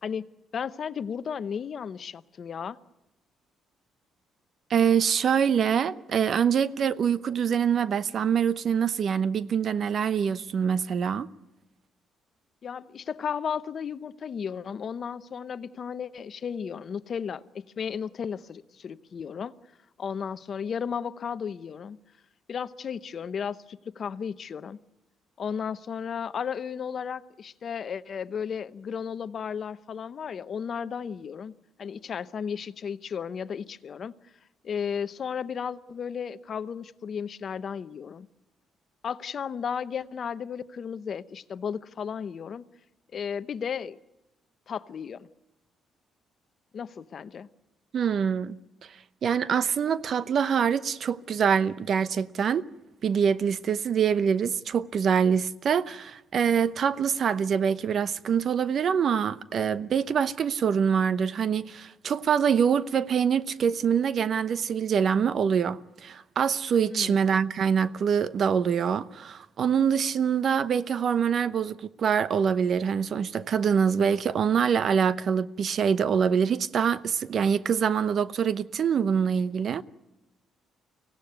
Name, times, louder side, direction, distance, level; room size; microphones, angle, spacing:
voice 1, 0.0-2.8 12.6-19.5 20.0-22.0 22.5-24.8 25.4-31.5 31.8-34.2 34.6-38.3 39.0-42.6 43.1-44.0 44.7-45.3 46.7-47.5 66.9-67.2, left 7 dB, 50° left, 0.8 m, -34 dB
voice 2, 4.7-11.3 47.9-48.6 49.2-52.7 53.0-79.8, right 7 dB, 55° right, 0.8 m, -25 dB
24.5 x 17.0 x 9.4 m
cardioid pair, 100°, 0 cm